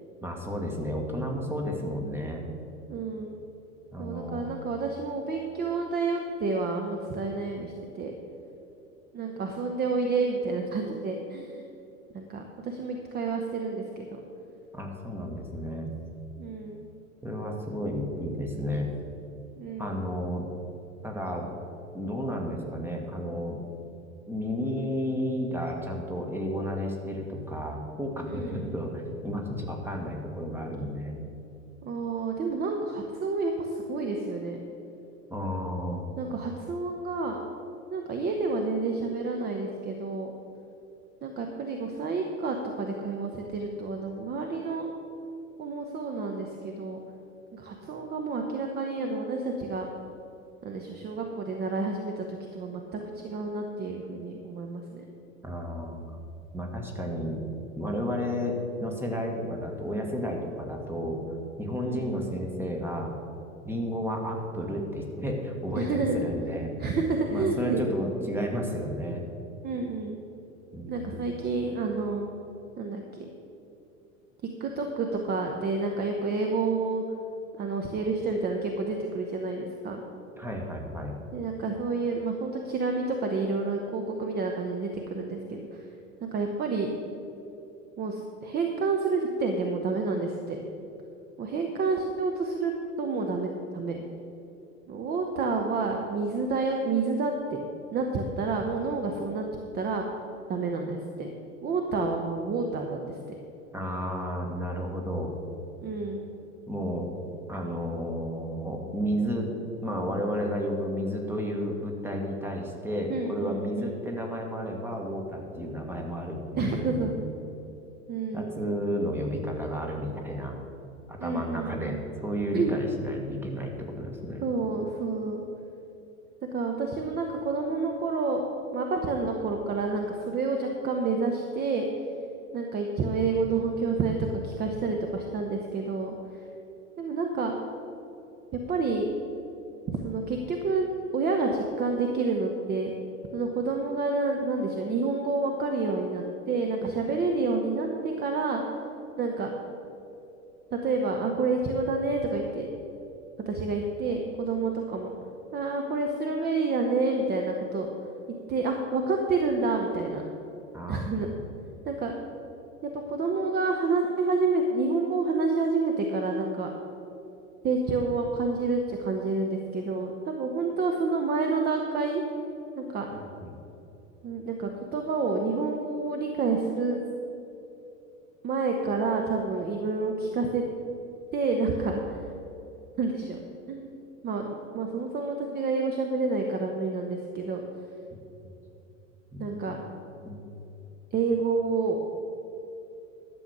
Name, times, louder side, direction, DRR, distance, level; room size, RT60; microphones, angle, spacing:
voice 1, 0.2-2.5 3.9-4.4 14.7-15.9 17.2-18.9 19.8-20.5 21.0-21.5 21.9-23.6 24.3-31.2 35.3-36.1 55.4-56.2 56.5-57.4 57.8-61.2 61.6-63.1 63.6-66.7 67.3-69.2 70.7-71.3 80.4-81.1 103.7-105.3 106.7-107.1 107.5-109.5 109.8-117.1 118.3-120.6 121.1-124.5 160.7-161.3 173.1-173.6 189.3-189.7 190.2-190.5, equal, 5° right, 1 dB, 1.6 m, -32 dB
voice 2, 2.9-3.4 4.0-8.1 9.1-11.6 12.1-14.2 16.4-16.9 19.6-20.0 28.2-28.7 31.8-34.6 36.2-37.4 37.9-40.3 41.2-44.9 45.6-47.0 47.5-49.9 50.6-52.2 52.5-55.0 61.9-62.2 65.8-66.2 66.8-67.8 69.6-70.2 70.9-72.3 72.8-73.0 74.6-77.0 77.6-80.0 81.3-85.9 86.2-86.9 88.0-90.6 91.4-92.7 93.0-94.0 94.9-97.6 97.9-99.5 99.7-100.1 100.5-101.3 101.6-103.4 105.8-106.3 113.1-113.9 116.6-117.2 118.1-118.5 121.2-122.0 122.5-122.7 124.4-125.4 126.5-128.5 128.7-131.8 132.5-136.4 137.0-137.5 138.7-139.1 139.9-142.9 143.3-148.6 149.2-149.5 150.7-152.7 153.5-155.1 155.5-157.9 158.5-160.2 160.9-161.3 161.8-162.1 162.8-166.7 167.6-172.2 172.8-173.1 174.2-177.1 178.4-180.6 181.3-182.2 183.0-183.4 183.7-183.9 184.2-187.6 189.4-189.8 191.1-192.0, right 3 dB, 25° right, 3 dB, 0.9 m, -29 dB
11.5 x 7.0 x 6.2 m, 2.8 s
figure-of-eight pair, 85°, 41 cm